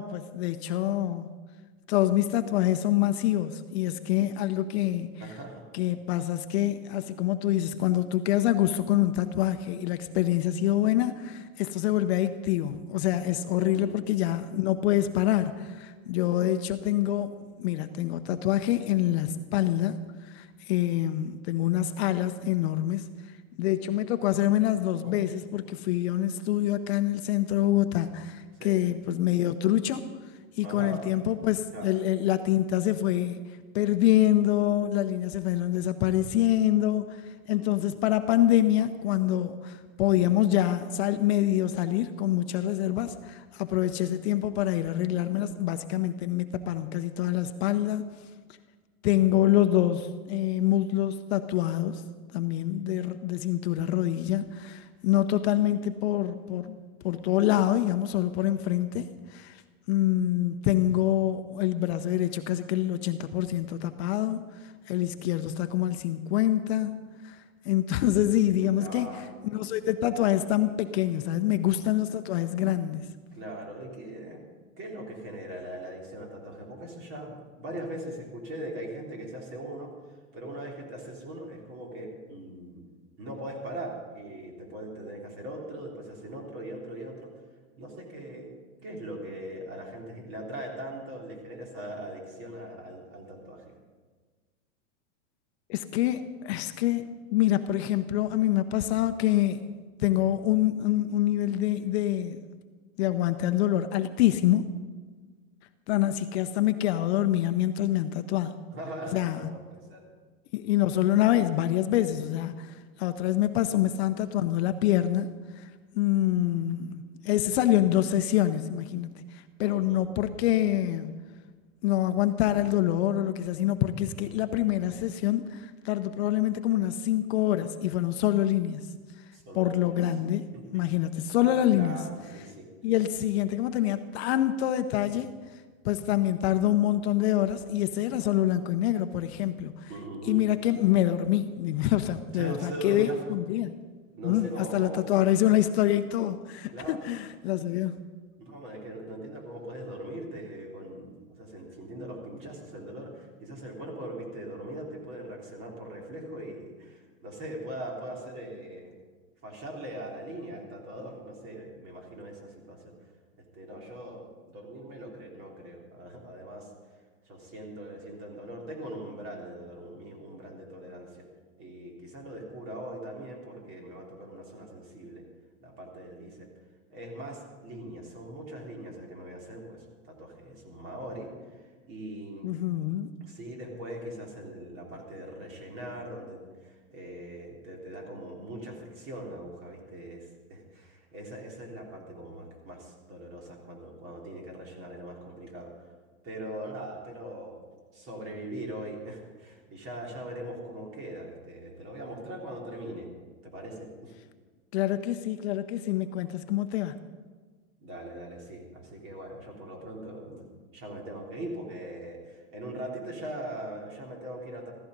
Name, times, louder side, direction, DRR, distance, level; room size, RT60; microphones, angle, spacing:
voice 1, 0.0-1.3 1.9-5.1 5.7-23.1 23.6-30.0 30.6-33.4 33.7-37.1 37.5-48.0 49.0-52.0 52.3-56.8 57.0-59.6 59.9-64.4 64.9-67.0 67.2-67.4 67.6-69.1 69.4-73.1 95.7-99.6 100.0-102.4 103.0-104.6 105.9-108.6 109.1-109.5 110.5-115.3 115.6-115.7 115.9-121.1 121.8-128.8 129.5-130.5 130.7-132.0 132.8-135.3 135.8-139.9 140.3-143.7 144.2-147.9 182.4-183.1 204.7-207.0, left 13 dB, 50° left, 9 dB, 0.9 m, -26 dB
voice 2, 5.2-5.6 13.6-14.0 25.0-25.2 28.5-28.7 30.6-31.1 31.7-31.9 37.5-37.7 68.8-69.3 71.4-71.5 73.3-74.4 74.8-79.9 80.3-82.8 83.2-87.3 87.8-88.5 88.8-93.7 108.7-110.1 119.6-120.0 129.3-130.0 130.5-131.0 131.7-132.7 139.9-140.4 142.3-143.2 144.1-145.0 146.7-147.1 148.4-158.9 159.4-162.9 163.5-166.7 167.2-171.3 171.6-175.2 175.6-176.5 176.9-182.5 183.2-195.7 196.2-197.6 197.9-203.1 203.4-204.1 207.8-210.4 210.7-214.7, right 1 dB, 30° right, 0 dB, 3.8 m, -41 dB
15.5 x 14.0 x 5.3 m, 1.4 s
supercardioid pair, 150°, 41 cm